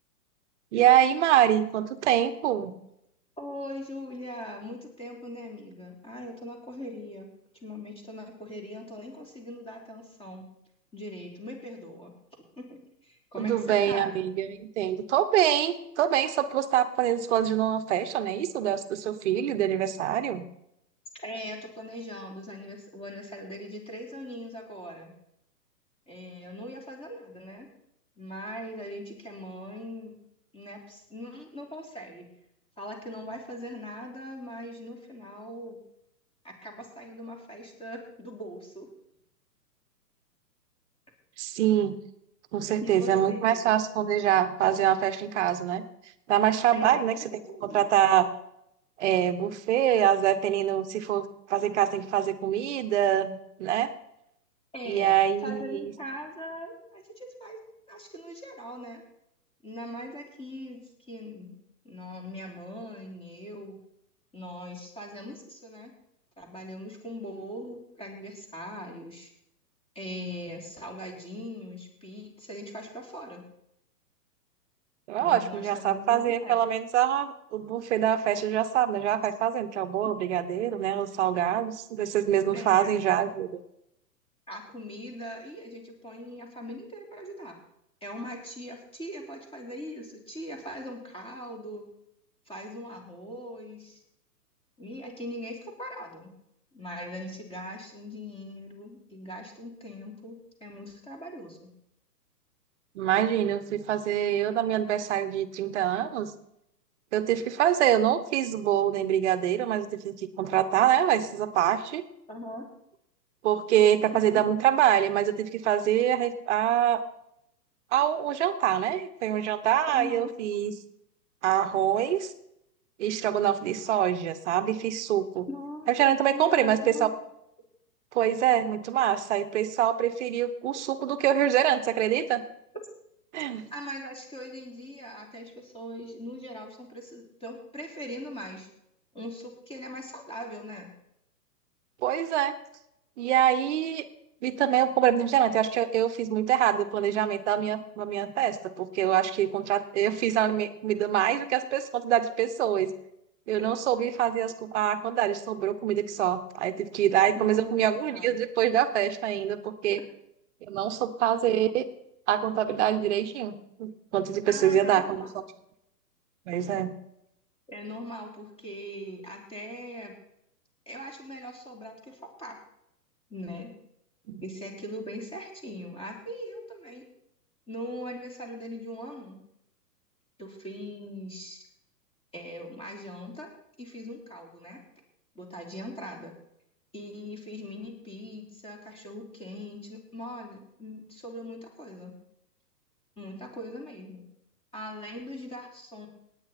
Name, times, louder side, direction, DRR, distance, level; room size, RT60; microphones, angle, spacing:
voice 1, 0.7-2.7 13.4-20.5 41.4-42.0 42.5-45.9 46.3-47.2 47.6-48.3 49.0-53.9 54.9-55.9 75.1-83.6 102.9-106.3 107.1-112.0 113.4-117.0 117.9-120.8 121.4-122.3 123.0-125.5 125.9-127.1 128.1-132.4 133.3-133.7 142.0-142.5 143.2-144.0 144.4-152.9 153.5-160.0 160.7-161.8 162.3-165.3 166.5-167.0 174.3-174.4, right 11 dB, 45° right, 10 dB, 1.3 m, -25 dB
voice 2, 3.4-7.3 7.6-10.5 10.9-12.1 12.6-14.1 21.2-25.1 26.1-27.7 28.2-30.1 30.5-32.2 32.8-35.8 36.4-38.9 42.8-43.7 46.7-47.8 54.7-57.6 57.9-59.0 59.6-60.8 61.1-61.6 61.8-63.8 64.3-65.9 66.4-69.3 69.9-73.4 75.2-76.6 80.0-80.1 82.5-83.0 84.5-87.6 88.0-91.8 92.5-94.0 94.8-96.3 96.7-101.7 112.3-112.6 114.1-114.4 119.9-120.3 125.5-127.1 132.7-132.8 133.4-138.7 139.1-140.9 157.3-157.8 158.1-158.3 164.5-165.3 167.7-170.2 170.9-172.6 173.3-173.7 174.4-177.1 177.7-179.4 180.4-181.7 182.3-183.5 183.8-184.8 185.3-186.3 186.9-192.1 193.2-194.3 194.7-196.1, equal, 10° left, 2 dB, 3.2 m, -40 dB
17.5 x 9.5 x 4.3 m, 0.79 s
hypercardioid pair, 125°, 49 cm